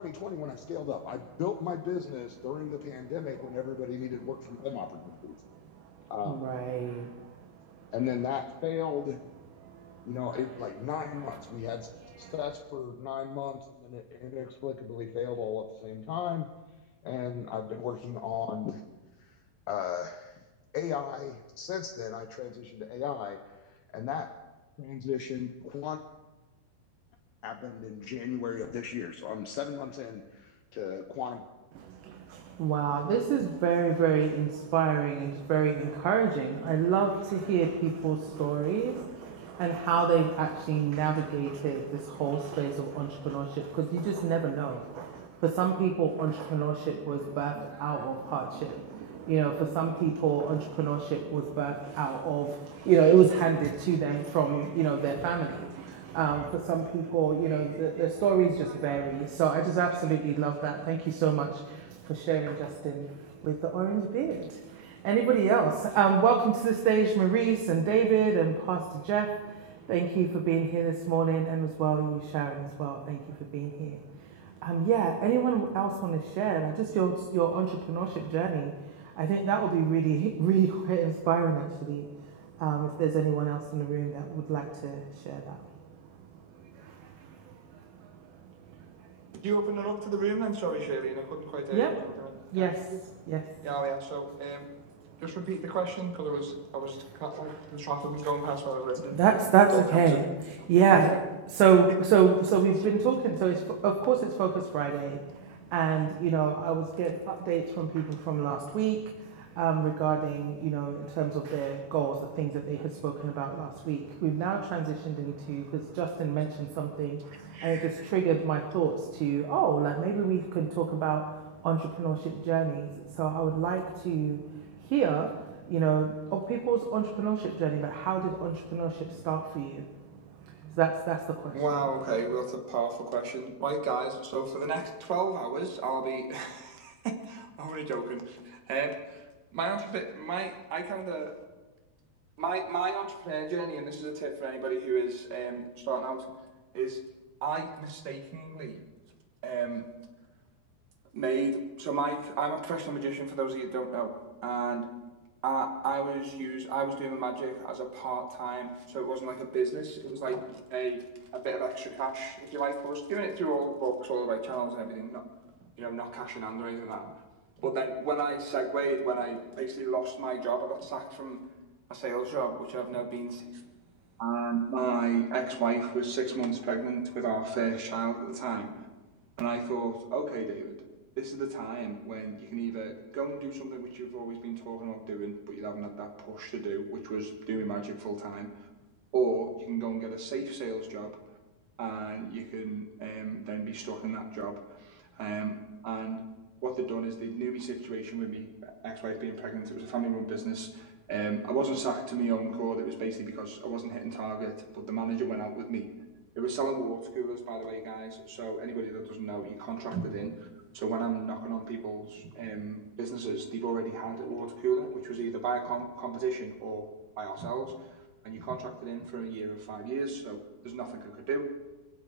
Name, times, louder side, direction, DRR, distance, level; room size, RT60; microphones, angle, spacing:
voice 1, 0.0-5.3 6.1-6.5 7.9-9.2 10.1-11.9 12.2-16.5 17.0-18.8 19.2-19.4 19.7-20.4 20.7-24.3 24.8-26.0 27.4-31.5, left 9 dB, 85° left, 7 dB, 2.1 m, -36 dB
voice 2, 5.7-7.5 7.8-7.9 9.6-10.4 12.2-12.3 31.8-85.7 86.6-88.2 88.7-89.1 91.7-92.0 92.5-92.8 93.3-93.5 99.1-100.2 100.7-101.1 101.5-131.6, right 8 dB, 85° right, 2 dB, 3.4 m, -28 dB
voice 3, 89.3-93.0 93.6-94.7 95.2-99.5 99.7-100.2 100.9-101.2 102.2-102.3 115.2-115.7 117.2-118.1 131.5-139.3 139.5-141.3 142.4-146.2 146.7-147.0 147.4-148.8 149.4-149.9 151.1-154.2 154.4-154.9 155.4-161.0 161.3-165.2 165.6-167.1 167.6-171.4 171.9-173.6 174.2-178.7 179.4-180.8 181.2-188.7 189.1-191.1 191.8-195.6 195.8-196.2 196.6-205.9 206.4-210.5 210.7-216.8 217.2-217.7 218.2-221.5, right 5 dB, 60° right, 4 dB, 2.8 m, -33 dB
23.0 x 16.0 x 3.7 m, 1.1 s
omnidirectional pair, 4.9 m